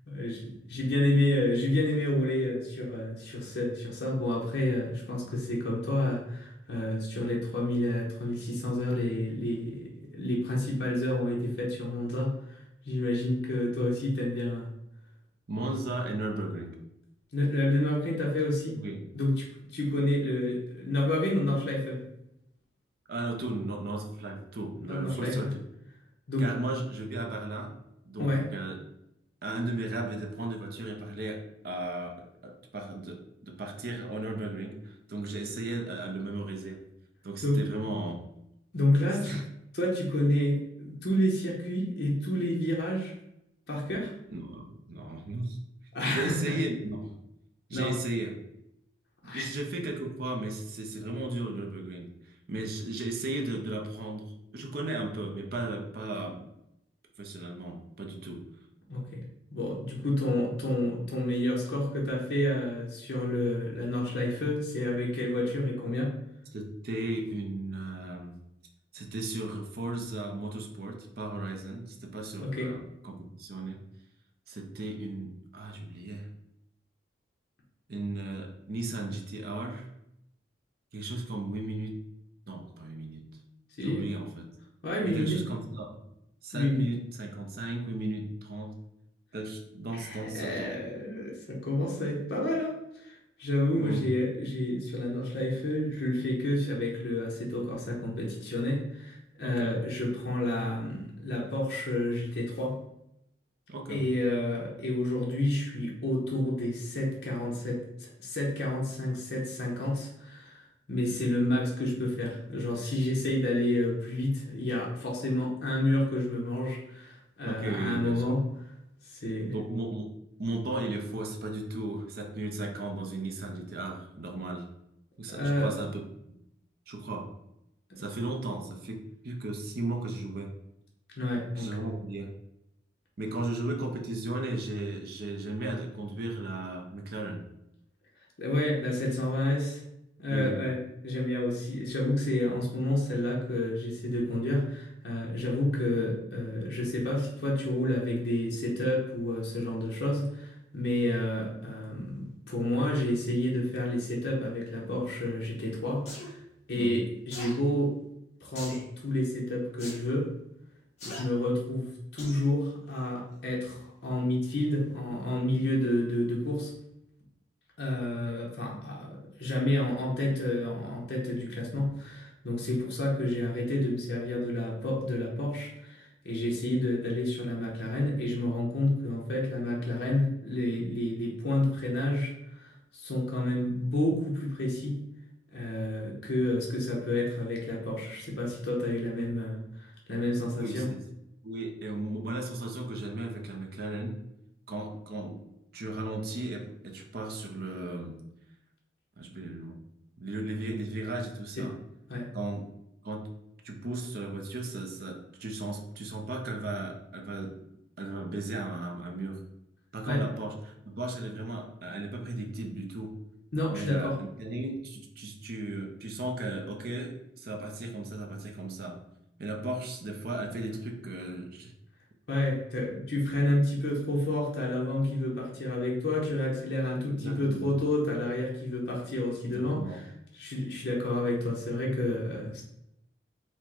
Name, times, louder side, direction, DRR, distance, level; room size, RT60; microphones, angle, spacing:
voice 1, 0.1-12.3 12.8-14.7 17.3-18.8 19.1-19.5 19.7-22.0 24.8-25.5 26.3-26.5 28.2-28.5 37.4-37.6 38.7-39.4 39.7-43.1 43.7-44.1 45.9-46.6 47.7-47.9 49.2-49.6 58.9-59.2 59.5-66.1 72.4-72.7 83.8-84.0 84.8-85.4 86.5-86.8 89.9-102.8 103.9-118.4 119.0-119.6 125.3-125.7 127.9-128.0 131.2-131.7 138.4-139.8 140.2-140.8 141.0-156.4 156.7-157.9 158.4-160.3 161.0-166.7 167.8-185.0 185.5-190.9 202.1-202.2 210.1-210.2 213.5-214.2 222.3-232.6, left 1 dB, 65° left, -3 dB, 1.0 m, -30 dB
voice 2, 15.5-16.8 18.8-19.0 23.1-25.6 26.4-27.7 28.1-28.8 29.4-36.8 37.2-38.3 39.2-39.4 44.3-45.6 46.1-47.1 47.7-48.4 49.2-56.5 57.2-58.4 66.5-68.3 68.9-73.8 74.5-76.3 77.9-79.9 80.9-82.0 82.5-83.4 83.8-84.5 85.0-86.1 86.4-88.8 89.3-90.8 93.7-94.0 99.4-99.8 103.7-104.0 117.5-118.4 119.5-120.1 120.4-124.7 125.2-126.0 126.9-127.3 128.0-130.5 131.3-132.3 133.2-137.4 140.3-140.7 156.7-157.0 190.5-191.0 191.4-194.2 194.7-195.5 195.7-198.2 199.2-199.8 200.2-201.7 202.3-202.7 203.0-203.3 203.6-207.6 208.0-209.4 209.9-213.2 213.7-219.0 219.4-221.7 227.0-227.7 229.5-230.0, right 2 dB, 55° right, 2 dB, 0.6 m, -36 dB
sound 1, 156.1-156.3 157.3-157.5 158.6-158.9 159.8-160.0 161.0-161.2 162.2-162.5 162.9-163.0, left 1 dB, 40° left, 1.2 m, -40 dB
4.5 x 2.2 x 4.3 m, 0.80 s
head